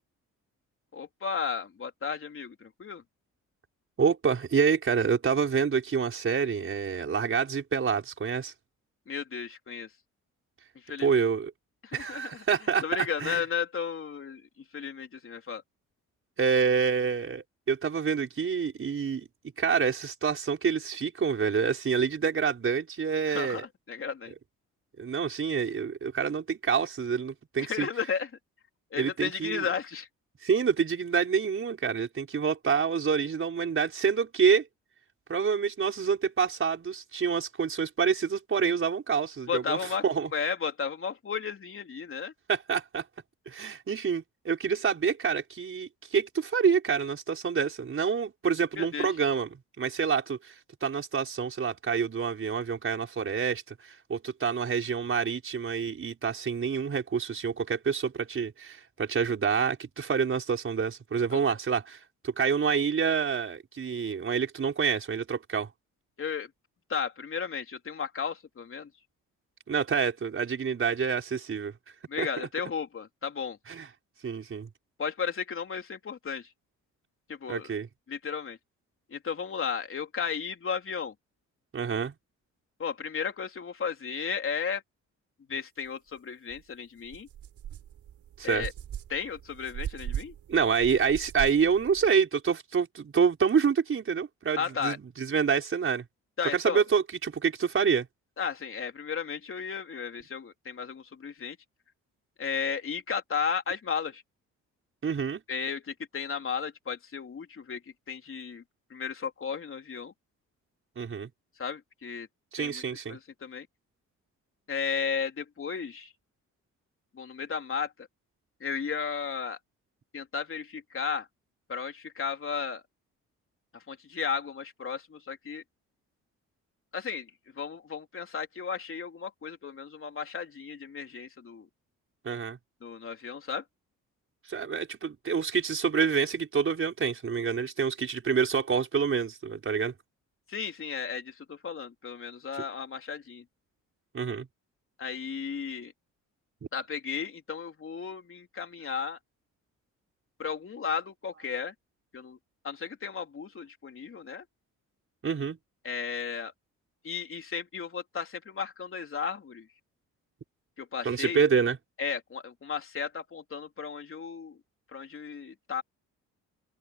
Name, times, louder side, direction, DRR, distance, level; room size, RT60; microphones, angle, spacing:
voice 1, 0.9-3.0 9.1-9.9 10.8-11.2 11.8-12.4 12.8-14.4 14.7-15.6 23.3-24.3 27.6-28.3 28.9-30.1 39.5-40.0 40.3-42.3 48.8-49.1 61.3-61.4 66.2-66.5 66.9-68.9 72.1-73.6 75.0-76.5 77.3-77.7 78.1-78.6 79.1-81.1 82.8-84.8 85.5-87.3 88.4-88.7 89.1-90.3 94.6-95.0 96.4-96.8 98.4-101.6 102.4-104.2 105.5-107.8 108.1-108.6 108.9-110.1 111.6-112.3 112.6-112.8 113.1-113.7 114.7-116.1 117.1-118.1 118.6-119.6 120.1-121.3 121.7-122.8 123.7-125.6 126.9-127.3 127.6-131.7 132.8-133.6 140.5-143.4 145.0-145.9 146.7-149.2 150.4-151.7 152.1-152.4 152.6-154.4 155.8-156.5 157.0-159.7 160.8-161.4 162.0-164.6 164.9-165.8, left 6 dB, 45° left, 3.8 m, -34 dB
voice 2, 4.0-8.5 11.0-11.5 11.9-12.9 13.2-13.4 16.4-19.3 19.6-23.7 25.0-27.9 28.9-29.7 30.4-34.7 35.3-40.3 42.5-43.0 43.5-50.5 50.8-62.0 62.2-65.7 69.7-71.7 72.2-72.3 73.7-73.9 74.2-74.7 77.5-77.9 81.7-82.1 88.4-88.7 90.5-96.0 96.5-98.1 105.0-105.4 111.0-111.3 112.5-113.2 132.2-132.6 134.5-139.9 144.1-144.5 155.2-155.6 161.0-161.8, right 6 dB, 45° right, 5.2 m, -27 dB
sound 1, 86.5-86.6 87.1-92.1, right 10 dB, 70° right, 4.9 m, -39 dB
open air
cardioid pair, 90°, 30 cm